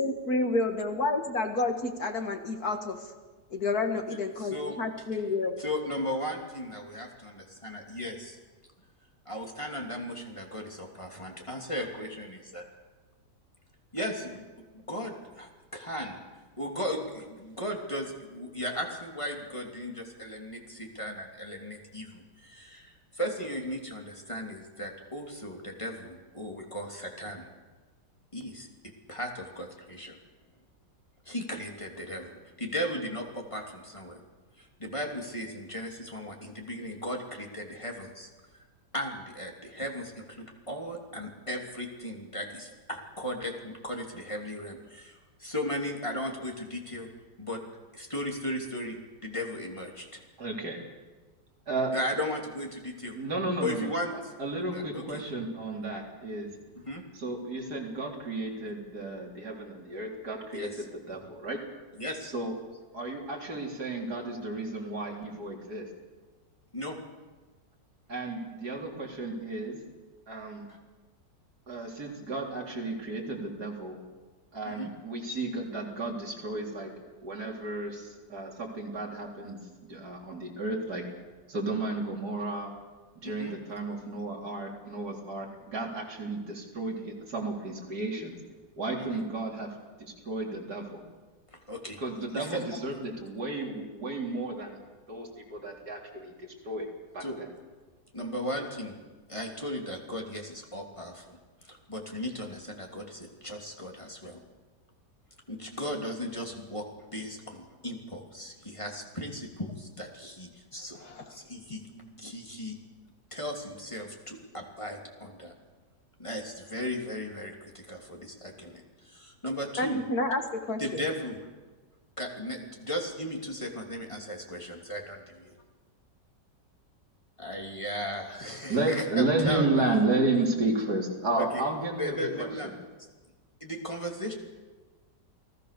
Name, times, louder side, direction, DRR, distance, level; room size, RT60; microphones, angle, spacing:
voice 1, 0.0-3.0 3.5-5.6 110.9-111.3 119.8-121.0, left 2 dB, 60° left, 5 dB, 2.3 m, -30 dB
voice 2, 5.6-8.4 9.2-12.7 13.9-14.4 14.7-16.2 16.6-27.5 28.3-28.7 29.1-30.2 31.2-32.3 32.6-34.2 34.6-38.3 38.9-47.1 47.4-47.6 47.9-49.0 49.2-50.2 51.9-53.1 53.6-54.3 54.7-55.2 56.8-57.0 60.5-60.9 62.0-62.3 66.7-67.0 74.6-74.9 83.2-83.5 89.0-89.2 91.5-92.0 92.3-92.6 97.2-97.4 98.1-98.9 99.3-104.4 105.5-111.0 111.3-112.8 113.3-115.5 116.2-120.0 120.8-121.4 122.2-125.4 127.4-130.0 131.4-131.6 132.0-132.7 133.6-134.3, equal, 15° left, 1 dB, 3.1 m, -36 dB
voice 3, 50.4-50.8 51.7-51.9 53.1-56.5 57.1-61.6 62.3-62.5 62.9-65.8 68.1-69.8 70.3-70.7 71.7-74.0 74.5-76.9 77.2-81.0 81.5-82.7 83.1-88.4 88.8-89.7 90.3-91.0 92.0-94.8 95.1-96.3 96.6-96.9 97.1-97.5 128.7-132.7, right 2 dB, 65° right, 0 dB, 4.3 m, -32 dB
29.5 x 19.0 x 6.9 m, 1.3 s
omnidirectional pair, 1.9 m